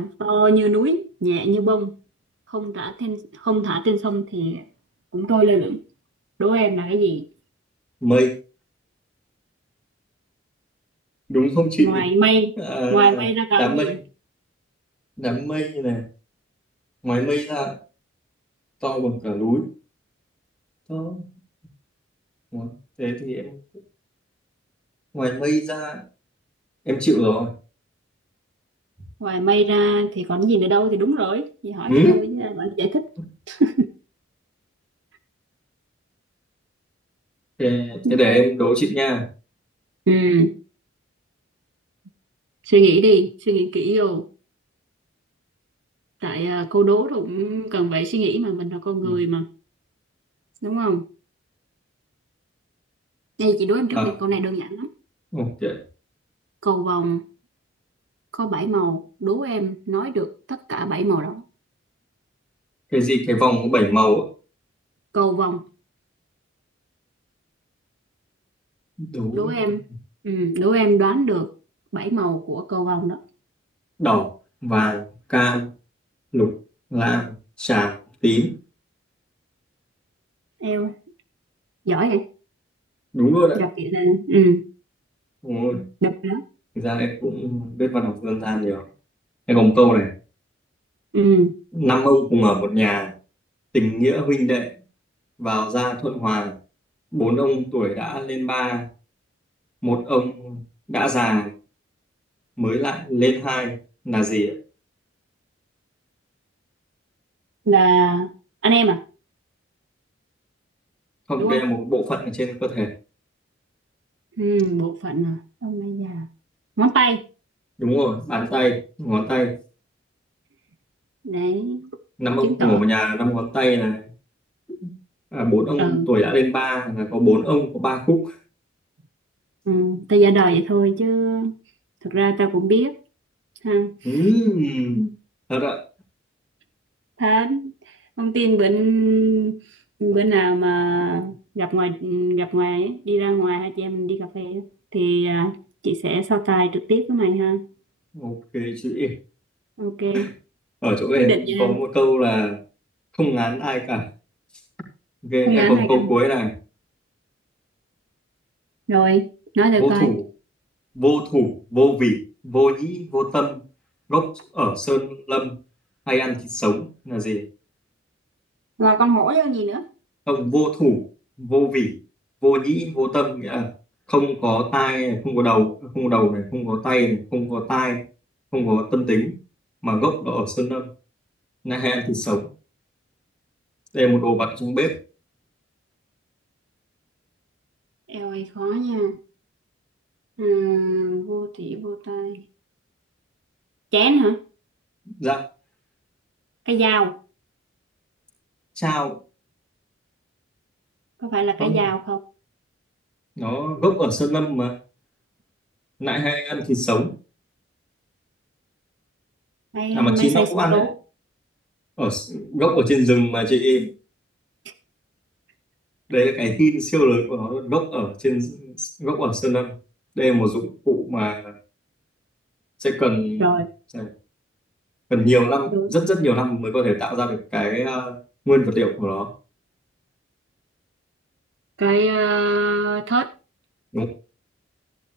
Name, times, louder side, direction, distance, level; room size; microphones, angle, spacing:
voice 1, 0.0-2.0 2.5-4.6 5.1-5.8 6.4-7.3 11.8-12.5 12.9-14.0 29.2-33.1 33.5-33.9 38.0-38.4 40.1-40.6 42.7-44.2 46.2-49.5 50.6-51.0 53.4-54.9 56.6-57.3 58.3-61.4 65.1-65.6 69.3-69.8 70.2-71.5 71.9-73.2 80.6-80.9 81.9-82.3 83.5-84.6 86.0-86.4 91.1-91.5 107.7-108.3 108.6-109.0 111.4-111.6 114.4-116.3 116.8-117.2 121.2-121.9 122.4-122.8 125.8-126.1 129.7-131.5 132.0-132.9 133.6-134.2 137.2-137.7 138.2-139.6 140.0-144.7 144.9-145.6 145.8-147.7 149.8-150.3 151.2-151.8 155.5-156.1 158.9-160.1 168.8-169.8 188.1-189.2 190.4-192.4 193.9-194.4 196.7-197.1 201.2-202.2 209.7-210.9 223.4-223.7 225.7-225.9 231.8-233.3, right 3 dB, 65° right, 0.7 m, -20 dB
voice 2, 8.0-8.3 11.3-12.0 12.6-13.2 13.6-13.9 15.2-16.1 17.0-17.8 18.8-19.7 20.9-21.2 22.5-22.7 23.0-23.6 25.1-26.0 26.9-27.5 31.9-32.2 37.6-39.3 49.0-49.2 53.9-54.1 55.3-55.8 62.9-64.3 69.0-69.7 74.0-74.3 74.6-75.0 75.3-75.7 76.3-76.5 76.9-78.0 78.2-78.6 83.1-83.6 85.4-85.9 86.8-88.8 89.5-90.1 91.7-93.1 93.7-94.7 95.4-96.6 97.1-98.9 99.8-100.6 100.9-101.5 102.6-103.8 104.0-104.5 111.3-112.9 117.8-119.5 122.2-124.0 124.8-125.0 125.3-128.3 134.0-135.1 135.5-135.8 148.1-149.1 150.1-150.3 150.8-152.6 153.2-154.0 155.2-156.5 159.8-160.2 160.9-163.6 164.1-164.3 164.5-165.5 166.1-167.4 170.3-171.0 171.4-171.9 172.4-173.7 174.1-178.0 178.5-179.4 179.8-180.9 181.6-182.5 183.9-185.0 195.2-195.4 198.8-199.2 201.6-201.8 203.4-204.8 206.0-207.1 209.9-210.9 212.0-213.9 216.1-219.7 220.2-221.5 222.8-223.5 223.9-224.1 225.1-228.2 228.5-229.3 233.9-234.0, equal, 5° left, 2.8 m, -21 dB
14.5 x 10.5 x 3.2 m
head